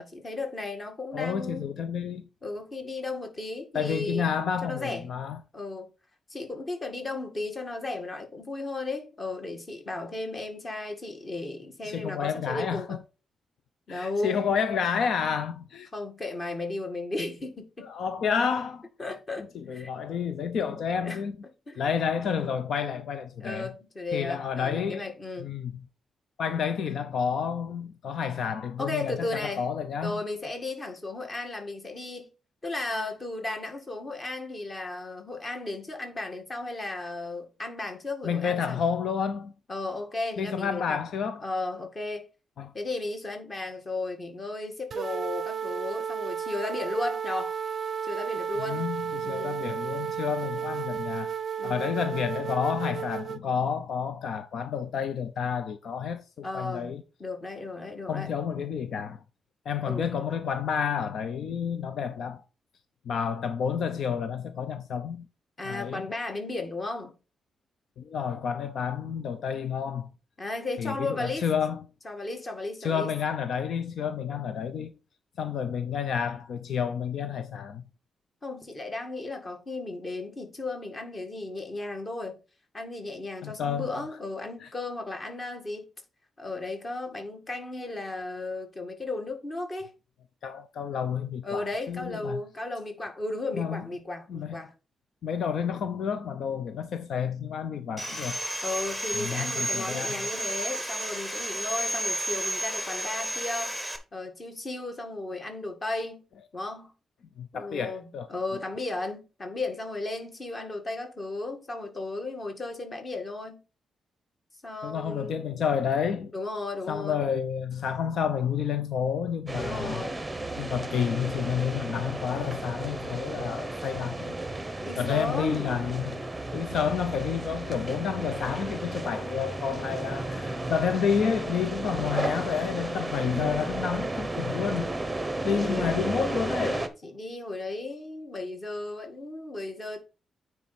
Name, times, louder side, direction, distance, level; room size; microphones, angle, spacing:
voice 1, 0.0-1.6 2.4-5.1 5.5-5.9 6.3-13.0 13.9-14.4 15.9-17.9 19.0-19.9 21.0-21.3 21.7-21.9 23.4-25.5 28.8-29.7 30.0-32.3 32.6-38.8 39.7-41.0 41.4-42.3 42.7-47.6 48.0-48.9 49.2-49.6 51.6-51.9 56.4-58.3 59.9-60.1 65.6-67.1 70.4-71.5 72.0-73.1 78.4-82.4 82.7-85.9 86.4-89.9 91.4-94.7 98.6-106.2 106.5-106.9 107.5-113.6 114.6-115.4 116.3-117.2 119.6-120.2 124.8-125.8 135.4-136.0 137.0-140.0, left 2 dB, 25° left, 2.0 m, -35 dB
voice 2, 1.1-2.2 3.7-5.4 11.8-13.0 13.9-15.9 17.8-18.9 19.5-21.4 21.8-23.7 24.1-25.1 25.4-25.8 26.4-30.2 38.2-39.5 40.4-41.4 42.6-42.7 48.6-51.3 51.6-57.0 58.1-59.2 59.7-62.4 63.1-65.3 65.6-66.1 68.0-70.1 70.8-71.8 72.8-74.9 75.4-77.8 83.4-83.9 84.6-84.7 90.4-92.4 93.5-93.8 94.3-94.6 95.2-98.4 99.2-100.2 107.4-108.3 114.8-116.3 116.9-120.0 120.6-124.3 125.0-126.2 126.5-134.9 135.4-136.8, left 7 dB, 65° left, 0.7 m, -30 dB
sound 1, 44.9-53.4, right 7 dB, 50° right, 0.5 m, -33 dB
Sawing, 98.0-104.0, right 1 dB, 5° left, 1.4 m, -32 dB
sound 2, 119.5-136.9, right 2 dB, 10° right, 1.0 m, -33 dB
9.3 x 4.6 x 4.2 m
cardioid pair, 140°, 0 cm